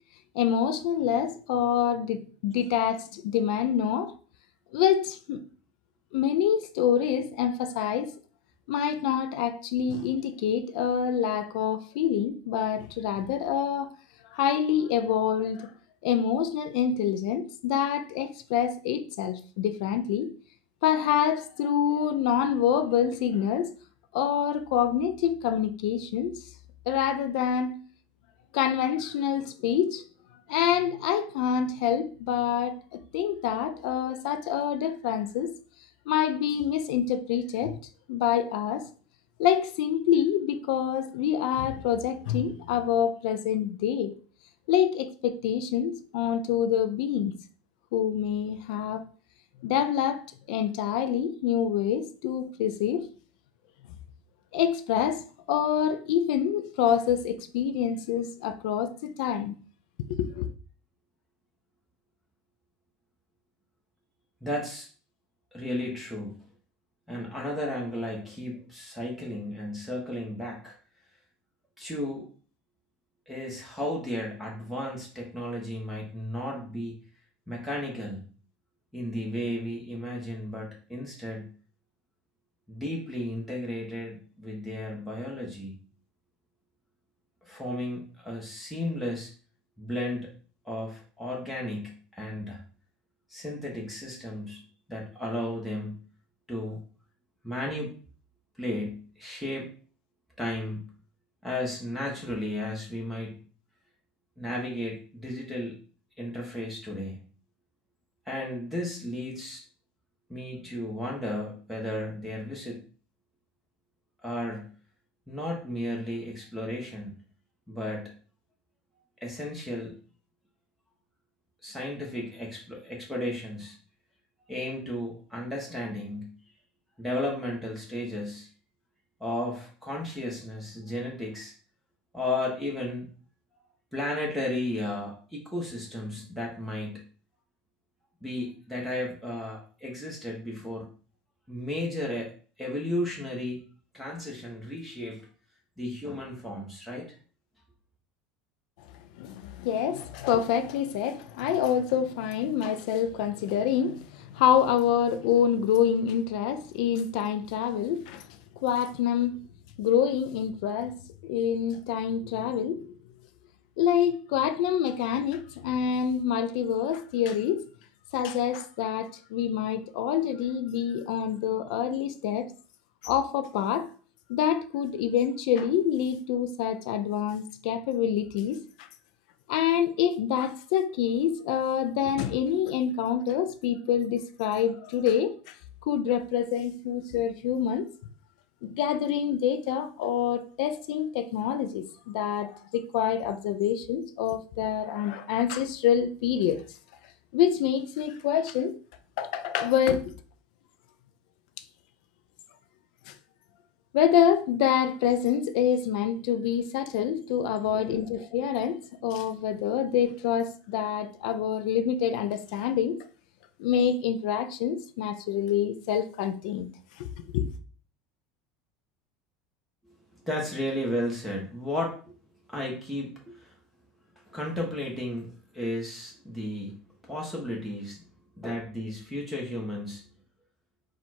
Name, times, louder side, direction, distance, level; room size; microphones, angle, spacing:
voice 1, 0.3-4.1 4.7-5.4 6.1-8.1 8.7-13.9 14.3-15.7 16.0-20.3 20.8-23.7 24.1-26.4 26.9-27.8 28.5-30.0 30.5-35.5 36.1-37.8 38.1-38.9 39.4-44.1 44.7-47.4 47.9-49.0 49.6-50.2 50.5-53.1 54.5-59.5 60.1-60.5 149.2-158.3 158.6-159.4 159.8-162.9 163.8-167.6 168.1-172.5 173.0-173.9 174.3-178.9 179.5-185.6 185.9-187.9 188.6-196.6 197.3-198.8 199.2-200.1 203.1-203.2 203.9-213.0 213.6-216.7 217.0-217.1 217.3-217.5, left 9 dB, 75° left, 0.5 m, -26 dB
voice 2, 64.4-64.9 65.5-66.4 67.1-70.7 71.8-72.3 73.3-77.0 77.5-78.2 78.9-81.5 82.7-85.8 87.4-89.3 89.8-90.3 90.6-92.6 93.3-94.6 94.9-96.0 96.5-96.8 97.4-97.9 98.6-99.7 100.4-100.9 101.4-103.3 104.4-105.8 106.2-107.2 108.3-109.6 110.3-112.8 114.2-114.7 115.3-117.1 117.7-118.1 119.2-120.0 121.6-123.8 124.5-126.3 127.0-128.5 129.2-131.5 132.1-133.1 133.9-137.0 138.2-140.9 141.5-143.6 143.9-145.3 145.8-147.1 207.7-208.1 220.3-222.1 222.5-223.6 224.3-228.0 228.4-230.0, left 1 dB, ahead, 1.4 m, -34 dB
4.2 x 2.5 x 4.3 m
hypercardioid pair, 90°, 4 cm